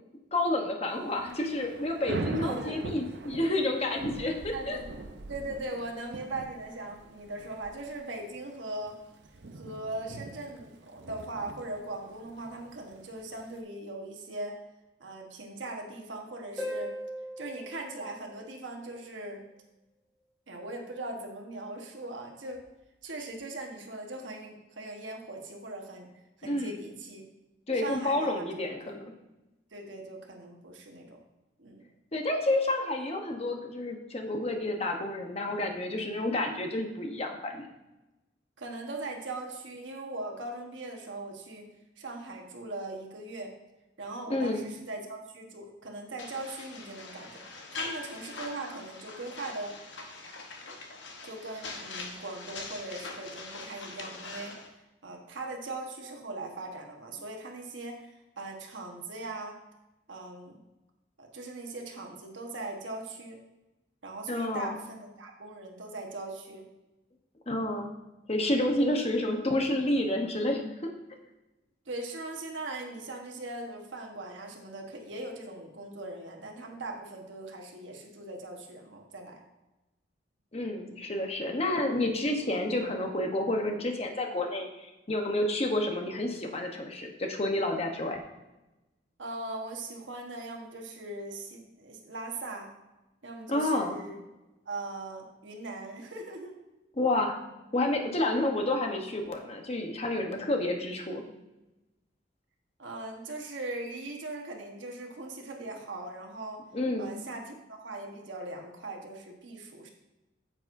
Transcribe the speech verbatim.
高冷的繁华，就是没有北京那么接地气那种感觉。对对对，我能明白你的想你的说法，就是北京和和深圳的话，或者广东的话，他们可能就相对于有一些呃平价的地方，或者是就是你看起来很多地方就是，哎呀，我也不知道怎么描述啊，就确实就像你说的，就很很有烟火气，或者很很接地气。嗯、对，更包容一点可能。对对，就可能不是那种，嗯，对，但其实上海也有很多就是全国各地的打工人，但我感觉就是那种感觉就是不一样，反正。可能都在郊区，因为我高中毕业的时候，我去上海住了一个月，然后我当时是在郊区住，嗯、可能在郊区你就能感觉，他们的城市规划可能就规划的就跟嗯广东或者是北京不太一样，因为呃它的郊区是后来发展的嘛，所以它那些。呃，厂子呀，嗯，就是那些厂子都在郊区，然后所以大部分的打工人都在郊区。嗯，对，市中心就属于什么都市丽人之类的。对，市中心当然，你像这些饭馆呀什么的，可也有这种工作人员，但他们大部分都还是也是住在郊区，然后再来。嗯，是的，是的。那你之前就可能回国，或者说之前在国内。你有没有去过什么你很喜欢的城市？就除了你老家之外。呃，我喜欢的要么就是西拉萨，要么就是、哦、呃云南。哇，我还没这两个地方我都还没去过呢，就它有什么特别之处？嗯、呃，就是一就是肯定就是空气特别好，然后呃嗯夏天的话也比较凉快，就是避暑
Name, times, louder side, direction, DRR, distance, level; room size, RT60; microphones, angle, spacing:
voice 1, 0.3-4.8 26.4-26.8 27.7-29.1 32.1-37.7 44.3-44.7 64.3-64.8 67.5-67.9 68.3-70.9 80.5-88.2 93.5-93.9 97.0-97.4 97.7-101.2 106.7-107.2, left 1 dB, 35° left, 3 dB, 1.0 m, -30 dB
Thunder / Rain, 0.9-13.6, right 2 dB, 65° right, 0.6 m, -42 dB
voice 2, 2.4-2.8 4.5-4.9 5.3-9.0 9.5-14.5 15.0-16.9 17.4-19.4 20.5-22.6 23.0-26.1 26.4-27.2 27.7-29.0 29.7-31.2 31.6-31.8 38.6-41.7 42.0-43.5 44.0-47.4 47.7-49.8 51.2-54.5 55.0-59.6 60.1-60.6 61.2-63.4 64.0-66.7 71.9-79.4 89.2-92.7 93.2-94.2 94.7-96.5 100.3-100.5 102.8-106.6 107.0-109.9, right 2 dB, 90° right, 2 dB, 1.2 m, -40 dB
Harp, 16.6-19.1 22.6-22.7, equal, ahead, 2.2 m, -39 dB
sound 1, 46.2-54.7, left 3 dB, 75° left, 1.1 m, -42 dB
9.1 x 7.6 x 2.6 m, 1.0 s
head